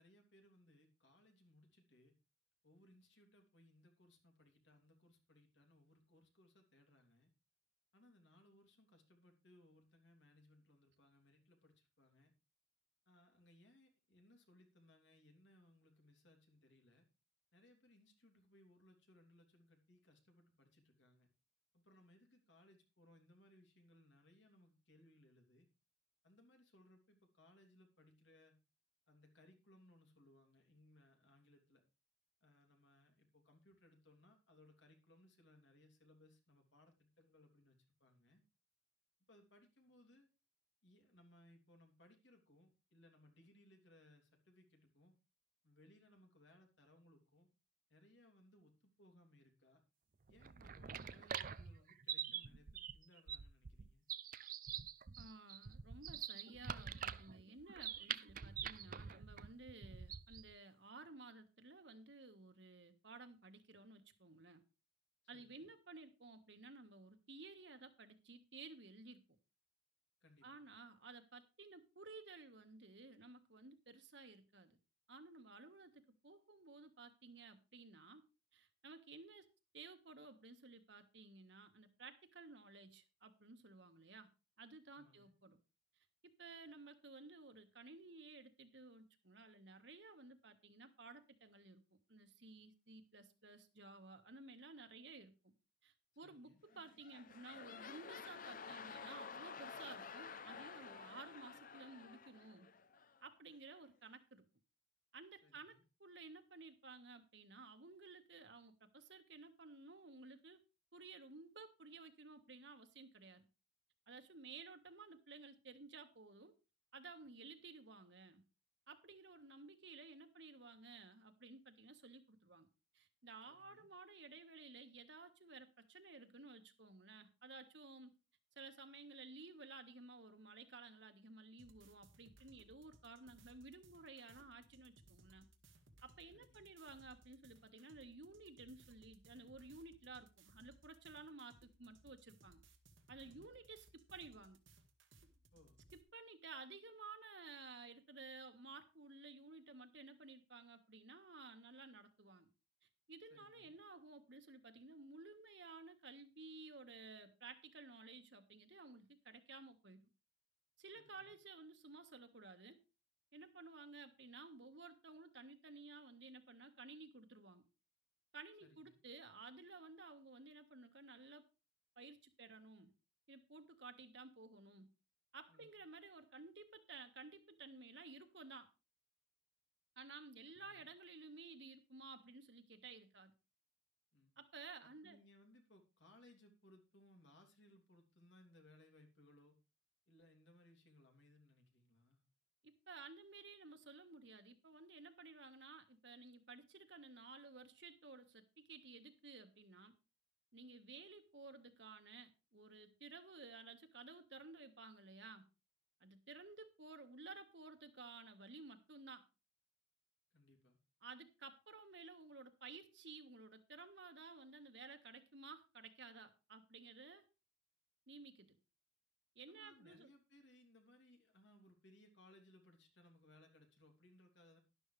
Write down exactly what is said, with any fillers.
நெறைய பேரு வந்து காலேஜ் முடிச்சுட்டு, ஒவ்வொரு இன்ஸ்டிடியூட்டா போய் இந்த கோர்ஸ் நான் படிக்கட்டா, அந்த கோர்ஸ் படிக்கட்டான்னு ஒவ்வொரு கோர்ஸ் கோர்ஸா தேடுறாங்க. ஆனா, அந்த நாலு வருஷம் கஷ்டப்பட்டு ஒவ்வொருத்தங்க மேனேஜ்மென்ட்ல வந்திருப்பாங்க, மெரிட்ல படிச்சிருப்பாங்க. அ அங்க ஏன் என்ன சொல்லி தந்தாங்க? என்ன அவங்களுக்கு மிஸ் ஆச்சுன்னு தெரியல. நெறைய பேர் இன்ஸ்டிடியூட்டுக்கு போய் ஒரு லட்சம் ரெண்டு லட்சம் கட்டி கஷ்டப்பட்டு படிச்சுட்டு இருக்காங்க. அப்புறம் நம்ம எதுக்கு காலேஜ் போறோம்? இந்த மாரி விஷயங்கள் நெறைய நமக்கு கேள்விகள் எழுது. அந்த மாரி சொல்றப்ப, இப்ப காலேஜ்ல படிக்கிற அந்த கரிக்குலம்னு ஒண்ணு சொல்லுவாங்க. இங்க ஆங்கிலத்தில. அ நம்ம இப்போ கம்ப்யூட்டர் எடுத்தோம்னா, அதோட கரிக்குலம்னு சில நெறைய சிலபஸ் நம்ம பாடத்திட்டங்கள் அப்படின்னு வச்சிருப்பாங்க. இப்ப அது படிக்கும்போது, எ நம்ம இப்போ நம்ம படிக்கிறக்கும், இல்ல நம்ம டிகிரில இருக்கிற சர்டிஃபிகேட்டுக்கும், வெளியில நமக்கு வேலை தரவங்களுக்கும் நெறைய வந்து ஒத்துப்போகாம இருக்கா? ஏன் இந்த மாரி வேலை வாய்ப்புகள் வந்து கிடைக்காம நெறைய பேர் திண்டாடுறாங்கன்னு நெனைக்கிறீங்க? ஆ ரொம்ப சரியா சொன்னீங்க. என்ன அப்படின்னு சொல்லி பார்த்தீங்கன்னா, நம்ம வந்து அந்த ஆறு மாதத்துல வந்து ஒரு பாடம் படிக்கிறோம்னு வச்சுக்கோங்களேன். அது சரிங்க. என்ன பண்ணியிருப்போம் அப்படின்னா, நம்ம ஒரு தியரியா தான் படிச்சு தேர்வு எழுதியிருப்போம். கண்டிப்பா. ஆனா, அத பத்தின புரிதல் வந்து நமக்கு வந்து பெருசா இருக்காது. ஆனா, நம்ம அலுவலகத்துக்கு போகும்போது பார்த்தீங்க அப்படின்னா, நமக்கு என்ன தேவைப்படும் அப்படின்னு சொல்லி பார்த்தீங்கன்னா, அந்த பிராக்டிகல் நாலேட்ஜ் அப்படின்னு சொல்லுவாங்க இல்லையா? அதுதான் ஆமாங்க. தேவைப்படும். இப்ப நமக்கு வந்து ஒரு கணினியே எடுத்துட்டு வச்சுக்கோங்களேன், அதில நெறைய வந்து பார்த்தீங்கன்னா, பாடத்திட்டங்கள் இருக்கும். இந்த C, C plus plus, Java அந்த மாரிலாம் நெறைய இருக்கும். ஒரு சரிங்க. புக்கு பார்த்தீங்க அப்படின்னா, ஒரு முழுசா பார்த்தீங்கன்னா, அவ்ளோ பெருசா இருக்கும். அதையும் நம்ம ஒரு ஆறு மாசத்துல முடிக்கணும் அப்படிங்கிற ஒரு கணக்கு இருக்கும். அந்த சரிங்க. கணக்குக்குள்ள என்ன பண்ணியிருப்பாங்க அப்படின்னா, அவங்களுக்கு அவங்க ப்ரொஃபசருக்கு என்ன பண்ணணும், உங்களுக்கு புரிய ரொம்ப புரிய வைக்கணும் அப்படின்னா அவசியம் கிடையாது. அதாச்சும் மேலோட்டமா அந்த பிள்ளைங்களுக்கு தெரிஞ்சா போதும். அத அவங்க எழுதிருவாங்க. அப்படிங்கிற ஒரு நம்பிக்கையில என்ன பண்ணிருவாங்க அப்படின்னு பார்த்தீங்கன்னா, சொல்லிக் குடுத்துருவாங்க. இந்த சரிங்க. ஆடு மாட இடைவெளியில ஏதாச்சும் வேற பிரச்சனை இருக்குன்னு வச்சுக்கோங்களேன். அதாச்சும் சில சமயங்கள்ல லீவ் எல்லாம் அதிகமா வரும். மழைக்காலங்கள்ல அதிகமா லீவ் வரும். அப்படி இப்படின்னு ஏதோ ஒரு காரணத்தில விடுமுறையெல்லாம் ஆச்சுன்னு வச்சுக்கோங்களேன். அப்ப என்ன சரிங்க. பண்ணிருவாங்க அப்படின்னு சொல்லி பார்த்தீங்கன்னா, அந்த யூனிட்ன்னு சொல்லிட்டு அந்த ஒரு யூனிட்லாம் இருக்கும். அதில குறைச்சலான மார்க்குக்கு மட்டும் வச்சிருப்பாங்க. அந்த யூனிட்ட ஸ்கிப் பண்ணிருவாங்க. ஓ! ஸ்கிப் பண்ணிட்டு அதிகமான இருக்கிற மார்க் உள்ள யூனிட்ட மட்டும் என்ன பண்ணியிருப்பாங்க அப்படின்னா, நல்லா நடத்துவாங்க. இதனால சரிங்க. என்ன ஆகும் அப்படின்னு சொல்லி பார்த்தீங்கன்னா, முழுமையான கல்வியோட பிராக்டிகல் நாலேட்ஜ் அப்படிங்கிறது அவங்களுக்கு கிடைக்காம போயிடும். சில சரிங்க. காலேஜ்ல வந்து சும்மா சொல்லக்கூடாது. என்ன பண்ணுவாங்க அப்படின்னா, ஒவ்வொருத்தவங்களும் தனித்தனியா வந்து என்ன பண்ணா கணினி குடுத்துருவாங்க. கணினி சரிங்க. குடுத்து, அதில வந்து அவங்க வந்து என்ன பண்ணணுக்கா, நல்லா பயிற்சி பெறணும். இத போட்டு காட்டிட்டு தான் போகணும். ம். அப்படிங்கிற மாரி ஒரு கண்டிப்பு த கண்டிப்பு தன்மைலாம் இருக்கும் தான். ஆனா, எல்லா சரிங்க. இடங்களிலுமே இது இருக்குமா அப்படின்னு சொல்லி கேட்டா இருக்காது. ம். அப்ப அப்ப அந்த நீங்க வந்து இப்போ காலேஜ பொறுத்தும், அந்த ஆசிரியர்கள் பொறுத்தும் தான் இந்த வேலை வாய்ப்புகளோ, இல்ல இந்த மாரி விஷயங்கள் அமையுதுன்னு நெனைக்கிறீங்களா? இப்ப அந்த மாரி நம்ம சொல்ல முடியாது. இப்ப வந்து என்ன பண்ணிருவாங்கன்னா, இப்ப நீங்க படிச்சிருக்க அந்த நாலு வருஷத்தோட சர்டிஃபிகேட் எதுக்கு அப்படின்னா, நீங்க வேலை போறதுக்கான ஒரு திறவு அதாச்சும் கதவு திறந்து வைப்பாங்க இல்லையா? அது திறந்து போற உள்ளார போறதுக்கான வழி மட்டும் தான். கண்டிப்பா. அதுக்கப்புறம் மேல உங்களோட பயிற்சி, உங்களோட திறமை தான் வந்து அந்த வேலை கிடைக்குமா? கிடைக்காதா? அப்படிங்கிறத நியமிக்குது. என்ன ஆனா அப்படின்னு சொ நெறைய பேரு இந்த மாரி ஆனா ஒரு பெரிய காலேஜ்ல படிச்சுட்டா நமக்கு வேலை கிடைச்சுரும் அப்படின்றதுக்காக தான்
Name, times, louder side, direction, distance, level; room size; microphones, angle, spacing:
voice 1, 0.0-2.2 2.6-7.3 7.9-12.3 13.1-17.0 17.5-21.3 21.7-25.7 26.2-28.6 29.1-31.8 32.4-38.4 39.3-40.3 40.8-45.2 45.6-47.5 47.9-49.8 50.3-54.1 65.3-65.7 70.2-70.6 84.9-85.3 96.2-96.6 105.4-105.8 123.5-123.9 136.3-136.7 143.2-143.5 145.5-145.8 153.3-153.7 160.9-161.3 168.6-169.0 175.5-175.7 180.5-180.9 184.1-184.3 185.0-189.6 190.1-192.2 210.3-210.8 219.5-224.6, left 1 dB, 70° left, 3.1 m, -67 dB
sound 1, 50.3-60.5, right 8 dB, 45° right, 0.5 m, -46 dB
voice 2, 55.2-64.6 65.3-69.2 70.4-74.8 75.1-84.3 84.6-85.6 86.4-91.8 92.1-95.5 95.8-102.7 103.2-104.4 105.1-110.6 110.9-113.4 114.1-116.5 116.9-118.4 118.9-122.7 122.9-128.1 128.6-135.5 136.0-142.6 143.1-144.6 145.9-152.5 153.1-160.0 160.8-162.8 163.3-167.6 168.3-171.5 172.0-172.9 173.3-174.9 175.3-178.7 180.0-183.3 184.4-185.2 192.6-199.9 200.5-205.5 206.0-209.2 211.0-217.3 218.1-218.5 219.3-220.1, right 3 dB, 65° right, 1.7 m, -56 dB
sound 2, 96.7-103.2 103.8-103.9, left 5 dB, 45° left, 0.7 m, -52 dB
sound 3, 131.6-146.0, right 2 dB, 85° right, 1.8 m, -67 dB
12.0 x 11.5 x 3.4 m
head